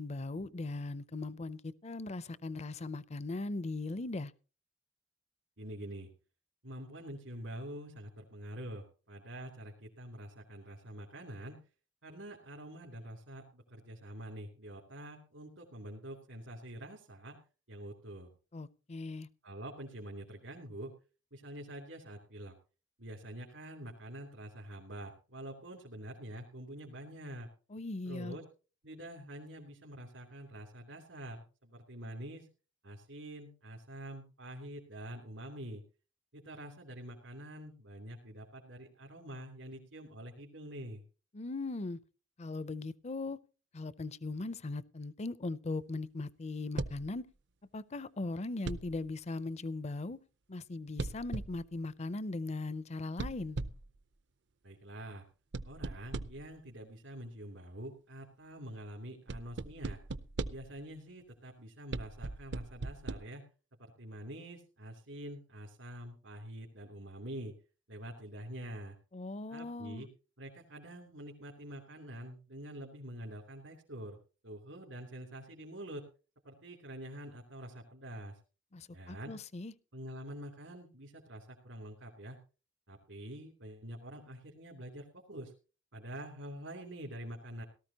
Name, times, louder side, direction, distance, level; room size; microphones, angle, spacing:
voice 1, 0.0-4.3 18.5-19.3 27.7-28.4 41.3-42.0 42.4-43.4 43.7-47.3 47.7-50.2 50.5-53.6 69.1-70.0 78.7-79.7, left 2 dB, 35° left, 0.5 m, -39 dB
voice 2, 5.6-6.1 6.6-11.6 12.0-18.3 19.4-20.9 21.3-22.5 23.0-27.5 28.0-28.4 28.8-32.5 32.8-35.8 36.3-41.0 54.6-55.3 55.6-60.0 60.5-63.4 63.8-67.5 67.9-69.0 69.5-70.1 70.4-74.2 74.4-76.1 76.4-78.4 78.9-79.4 79.9-82.4 82.9-85.5 85.9-87.6, right 1 dB, 85° right, 3.1 m, -46 dB
sound 1, 46.8-47.1 48.6-49.1 51.0-51.7 53.2-54.0 55.5-56.5 59.3-60.8 61.9-63.2, right 3 dB, 65° right, 0.6 m, -39 dB
18.0 x 13.5 x 2.9 m
head